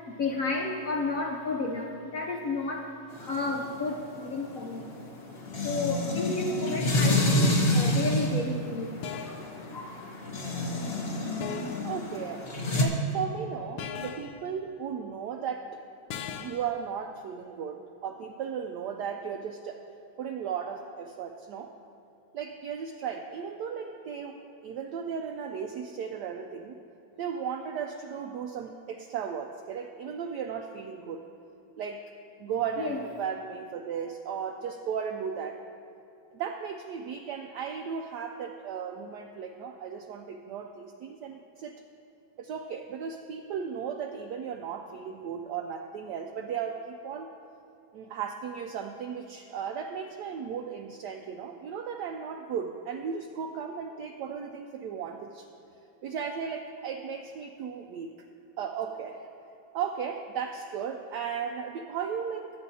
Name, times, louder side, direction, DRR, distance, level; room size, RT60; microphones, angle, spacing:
voice 1, 0.1-4.9 5.6-9.0 9.2-9.4 9.7-10.0 32.8-33.0, left 3 dB, 60° left, 1 dB, 0.9 m, -32 dB
sound 1, 3.1-12.8, left 1 dB, 35° left, 1.1 m, -29 dB
sound 2, 7.8-8.0 9.0-9.5 11.4-11.9 13.8-14.4 16.1-16.7, left 7 dB, 75° left, 1.4 m, -38 dB
voice 2, 11.8-12.5 12.8-15.8 16.4-19.8 20.2-21.7 22.3-26.8 27.2-31.3 31.8-32.1 32.4-35.6 36.3-41.7 42.4-47.3 47.9-55.5 56.0-58.1 58.6-59.3 59.7-62.5, right 7 dB, 75° right, 3 dB, 1.0 m, -36 dB
20.5 x 8.8 x 2.8 m, 2.7 s
omnidirectional pair, 2.1 m